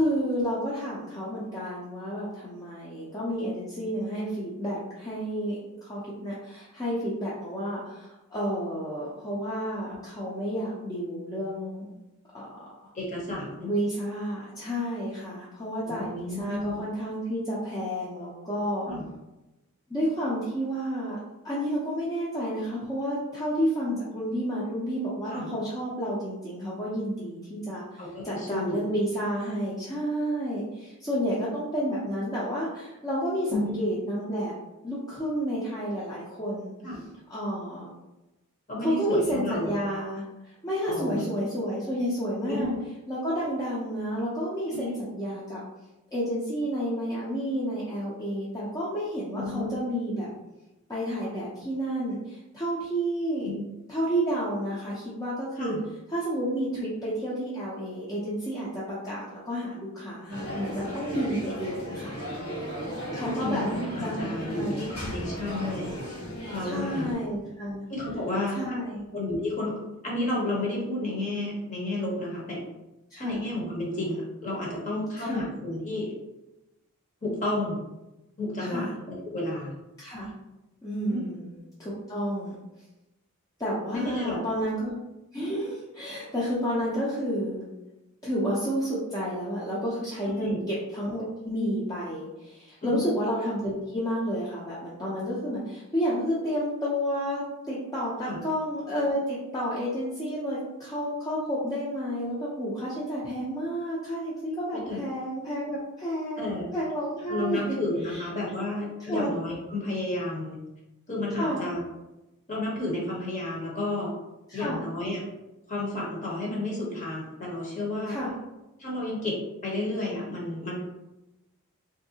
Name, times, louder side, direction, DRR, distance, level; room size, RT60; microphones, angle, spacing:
voice 1, 0.0-11.9 12.3-12.5 13.7-18.9 19.9-21.2 21.4-34.5 34.8-36.7 37.3-37.9 38.8-42.7 43.1-45.6 46.1-50.3 50.9-53.5 53.9-55.8 56.1-62.2 63.1-63.6 64.0-64.8 66.6-67.8 68.5-69.0 73.1-73.4 75.2-75.5 78.6-78.9 80.0-80.3 80.8-81.5 81.8-82.6 83.6-85.0 85.3-87.6 88.2-107.8 108.1-108.2 109.0-109.3 111.4-111.6 114.5-114.8 118.1-118.3, equal, 15° left, -8 dB, 0.5 m, -30 dB
voice 2, 12.9-13.7 15.8-16.8 18.9-19.0 25.3-25.5 28.0-28.8 33.5-33.8 36.8-37.0 38.7-39.7 40.9-41.2 42.5-42.8 44.7-44.8 49.4-49.8 53.4-53.7 55.6-55.8 63.2-65.9 66.5-67.1 67.9-68.5 69.1-69.7 70.0-72.6 73.2-76.1 77.2-77.8 78.4-79.7 81.1-81.2 83.9-84.4 90.2-90.6 92.8-93.1 98.2-98.4 104.7-105.0 106.4-106.6 107.3-110.6 111.1-111.8 112.5-114.1 114.5-115.2 115.7-118.2 118.8-120.8, left 2 dB, 35° left, -3 dB, 0.8 m, -31 dB
sound 1, 60.3-67.1, equal, 90° left, 1.3 m, -36 dB
3.1 x 2.7 x 2.7 m, 0.99 s
head